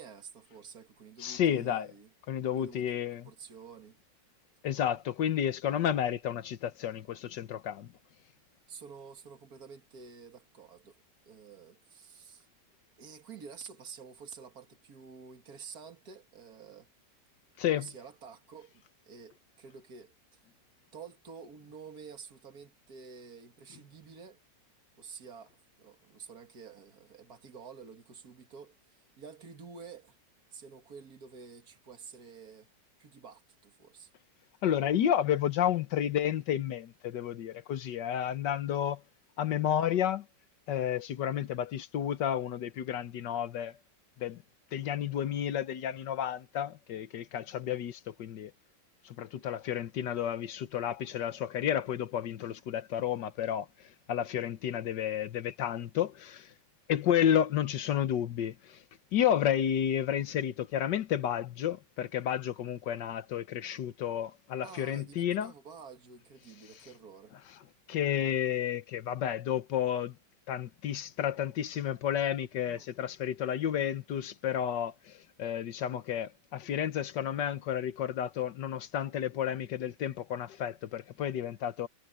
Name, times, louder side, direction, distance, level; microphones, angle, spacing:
voice 1, 0.0-2.1 2.5-3.0 3.2-4.0 8.7-10.9 11.3-12.5 13.0-16.9 17.7-20.1 20.9-24.4 25.0-30.2 30.5-32.7 33.0-34.1 64.6-67.3 72.7-72.9, right 6 dB, 55° right, 2.5 m, -50 dB
voice 2, 1.2-1.9 2.3-3.3 4.6-7.9 17.6-17.9 34.6-39.0 39.4-40.2 40.7-43.8 44.2-44.4 44.7-48.5 49.0-53.7 54.1-56.5 56.9-58.8 59.1-65.5 67.9-70.1 70.5-81.9, left 10 dB, 75° left, 1.6 m, -31 dB
omnidirectional pair, 1.9 m